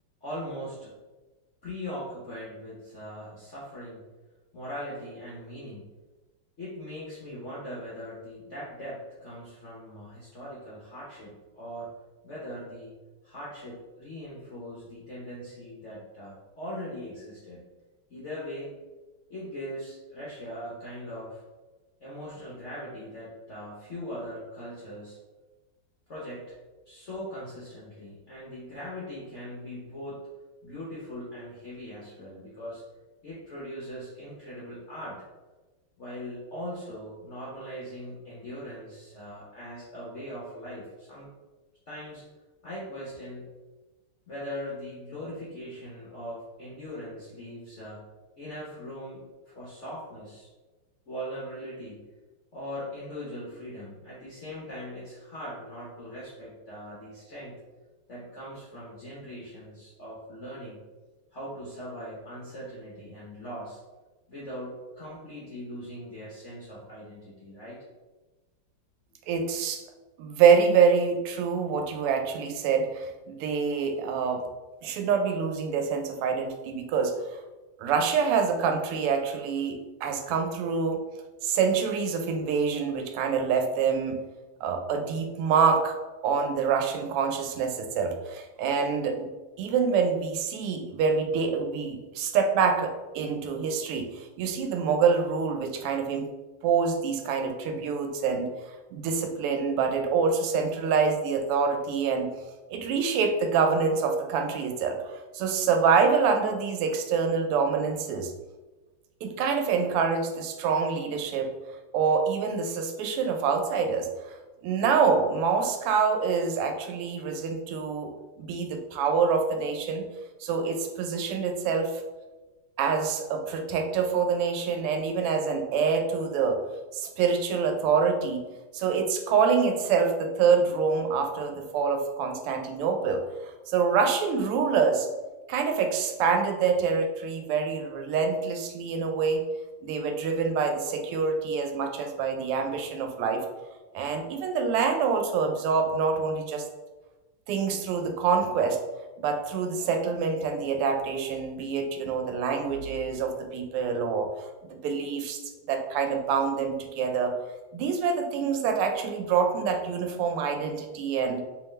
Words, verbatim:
almost preoccupied with uh, suffering, morality, and meaning. It makes me wonder whether the, that depth comes from uh, historical hardship or whether the hardship reinforced the tendency that uh, already existed. Either way, it gives Russia a kind of emotional gravity that uh, few other cultures project so consistently, and the gravity can be both beautiful and heavy as well because it produces incredible art while also normalizing endurance uh, as a way of life. Sometimes I question whether the glorification of endurance leaves uh, enough room for softness, vulnerability, or individual freedom. At the same time, it's hard not to respect uh, the strength that comes from generations of learning how to survive uncertainty and loss without completely losing their sense of identity, right? It's very, very true what you actually said. They uh, should not be losing their sense of identity because Russia has a country actually has come through centuries of invasion, which kind of left them uh, a deep mark on the Russian consciousness itself. And even when we see where we da- we step back into history, you see the Mughal rule, which kind of imposed these kind of tributes and discipline, but it also centralized the authority and it reshaped the governance of the country itself. So, survival under these external dominances, it kind of encouraged the strong leadership or even the suspicion of outsiders. Now, Moscow is actually risen to be the power of the nation, so it's positioned itself as a protector for the nation and even as an heir to the spiritual authority. So it's calling itself the third Rome after the fall of Constantinople. So Russian rulers kind of expanded their territory very relentlessly in a way. They were driven by the security as much as by the ambition of life. And even the land also absorbed not only just things through the conquest, but through the settlement and the adaptation, be it, you know, the languages of the people or the beliefs that kind of bound them together. These were the things that actually brought in that uniform identity and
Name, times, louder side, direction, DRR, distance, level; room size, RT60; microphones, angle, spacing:
voice 1, 0.2-0.9 1.6-4.0 4.5-5.9 6.6-11.9 12.2-12.9 13.2-17.6 18.1-18.8 19.3-21.4 22.0-25.2 26.1-26.6 26.9-30.2 30.6-32.8 33.2-35.2 36.0-41.3 41.9-42.2 42.6-43.5 44.3-50.5 51.1-52.1 52.5-57.6 58.1-60.8 61.3-63.8 64.3-67.8, equal, 60° left, -7 dB, 0.7 m, -40 dB
voice 2, 69.3-69.8 70.2-74.4 74.8-77.1 77.8-81.0 81.4-84.2 84.6-86.0 86.2-89.3 89.6-96.3 96.6-98.5 98.9-102.3 102.7-108.3 109.2-111.5 111.9-114.1 114.6-118.1 118.4-120.1 120.4-121.9 122.8-126.6 126.9-128.4 128.7-135.1 135.5-139.4 139.8-143.4 143.9-146.6 147.5-148.8 149.2-155.4 155.7-157.3 157.7-161.4, right 5 dB, 90° right, 5 dB, 1.5 m, -26 dB
3.4 x 3.2 x 3.1 m, 1.2 s
omnidirectional pair, 2.4 m